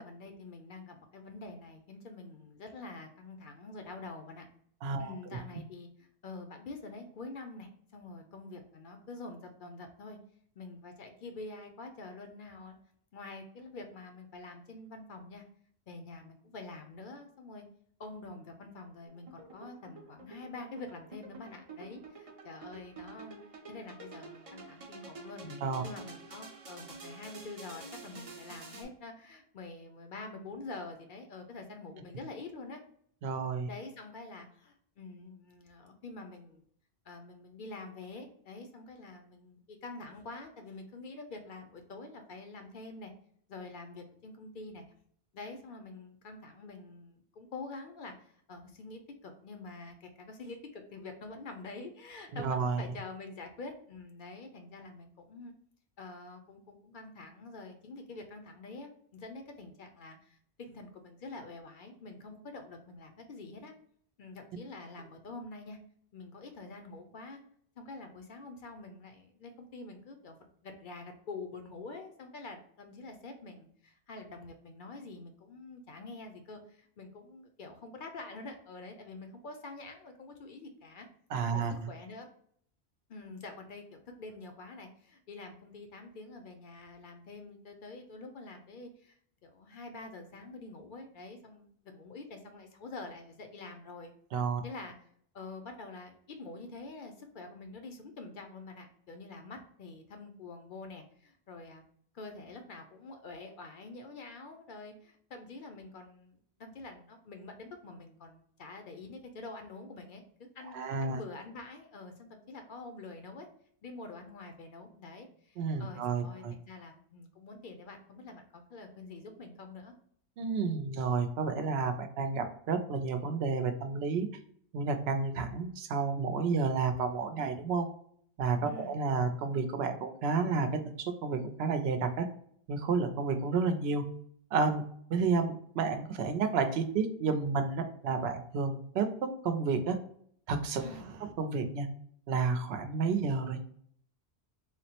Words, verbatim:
Gần đây thì mình đang gặp một cái vấn đề này khiến cho mình rất là căng thẳng rồi đau đầu bạn ạ. À, Ừm, dạo này thì, ờ, bạn biết rồi đấy, cuối năm này, xong rồi công việc là nó cứ dồn dập, dồn dập thôi. Mình phải chạy ca pê i quá trời luôn. Nào ngoài cái việc mà mình phải làm trên văn phòng nha, về nhà mình cũng phải làm nữa, xong rồi ôm đồm việc văn phòng rồi mình còn có tầm khoảng hai ba cái việc làm thêm nữa bạn ạ. Đấy, trời ơi, đó, thế nên là bây giờ mình căng thẳng kinh khủng luôn. Nói chung là mình có, ờ, một ngày hai mươi tư giờ chắc là mình phải làm hết, ơ, mười mười ba mười bốn giờ gì đấy, ờ, cái thời gian ngủ của mình rất là ít luôn á. rồi, Đấy, xong cái là, ừm, ờ, khi mà mình, ờ, mình mình đi làm về ấy, đấy, xong cái là mình bị căng thẳng quá, tại vì mình cứ nghĩ đến việc là buổi tối là phải làm thêm này, rồi làm việc ở trên công ty này. Đấy, xong rồi mình căng thẳng, mình cũng cố gắng là, ờ, suy nghĩ tích cực, nhưng mà kể cả có suy nghĩ tích cực thì việc nó vẫn nằm đấy, nó vẫn rồi, phải chờ mình giải quyết. Ừm, đấy, thành ra là mình cũng, ờ, cũng cũng cũng căng thẳng, rồi chính vì cái việc căng thẳng đấy á, dẫn đến cái tình trạng là tinh thần của mình rất là uể oải, mình không có động lực mình làm cái cái gì hết á. Ừm, thậm chí là làm buổi tối hôm nay nha, mình có ít thời gian ngủ quá, xong cái là buổi sáng hôm sau mình lại lên công ty mình cứ, kiểu, phật gật gà gật gù buồn ngủ ấy, xong cái là thậm chí là sếp mình hay là đồng nghiệp mình nói gì mình cũng chả nghe gì cơ, mình cũng, kiểu, không có đáp lại luôn á. Ờ, đấy, tại vì mình không có xao nhãng, mình không có chú ý gì cả. Rồi sức à, khỏe nữa. Ừm, dạo gần đây, kiểu, thức đêm nhiều quá này, đi làm công ty tám tiếng rồi về nhà làm thêm tới tới đôi lúc á làm tới, kiểu, hai ba giờ sáng mới đi ngủ ấy. Đấy, xong được ngủ ít này, xong lại sáu giờ lại dậy đi làm rồi. rồi, Thế là, ờ, bắt đầu là ít ngủ như thế là sức khỏe của mình nó đi xuống trầm trọng luôn bạn ạ. Kiểu như là, mắt thì thâm quầng vô nè, rồi, à, cơ thể lúc nào cũng uể oải, nhễu nhão, rồi thậm chí là mình còn thậm chí là nó mình mẫn đến mức mà mình còn chả để ý đến cái chế độ ăn uống của mình ấy, cứ ăn ăn à, bừa ăn bãi, ờ, xong thậm chí là có hôm lười nấu ấy, đi mua đồ ăn ngoài về nấu. Đấy, ừm, ơi, trời rồi, ơi, rồi. thành ra là, ừm, cũng muốn tìm đến bạn, không biết là bạn có cái lời khuyên gì giúp mình không nữa? Ừm, rồi, có vẻ là bạn đang gặp rất là nhiều vấn đề về tâm lý cũng như là căng thẳng sau mỗi giờ làm vào mỗi ngày, đúng hông? Và có vẻ Ừm, là công việc của bạn cũng khá là cái tần suất công việc cũng khá là dày đặc á, nhưng khối lượng công việc cũng rất là nhiều. Ờm, vậy thì, ừm, bạn có thể nhắc lại chi tiết giùm mình á là bạn thường kết thúc công việc á, thật sự kết thúc công việc nha, là khoảng mấy giờ vậy?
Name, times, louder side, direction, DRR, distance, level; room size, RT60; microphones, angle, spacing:
voice 1, 0.0-4.5 5.0-10.2 10.6-12.8 13.1-15.4 15.9-17.6 18.0-23.4 23.7-25.4 25.8-32.8 33.7-36.6 37.1-43.1 43.5-44.8 45.3-55.5 56.0-63.7 64.2-65.8 66.1-67.4 67.8-81.1 81.5-82.3 83.1-94.1 94.6-94.9 95.3-101.8 102.1-113.5 113.8-119.9 128.7-128.9 140.8-141.1, left 3 dB, 60° left, 5 dB, 0.6 m, -46 dB
voice 2, 4.8-5.1 25.4-25.8 33.2-33.7 52.3-52.8 81.3-81.9 94.3-94.6 110.7-111.2 115.6-116.5 120.4-124.3 124.7-127.9 128.4-132.3 132.7-134.0 134.5-134.8 135.1-139.1 139.4-140.0 140.5-140.9 141.4-141.9 142.3-143.6, right 4 dB, 70° right, 7 dB, 0.8 m, -31 dB
sound 1, 19.1-28.8, right 3 dB, 40° right, 0.5 m, -49 dB
3.6 x 2.0 x 2.7 m, 0.63 s
omnidirectional pair, 1.1 m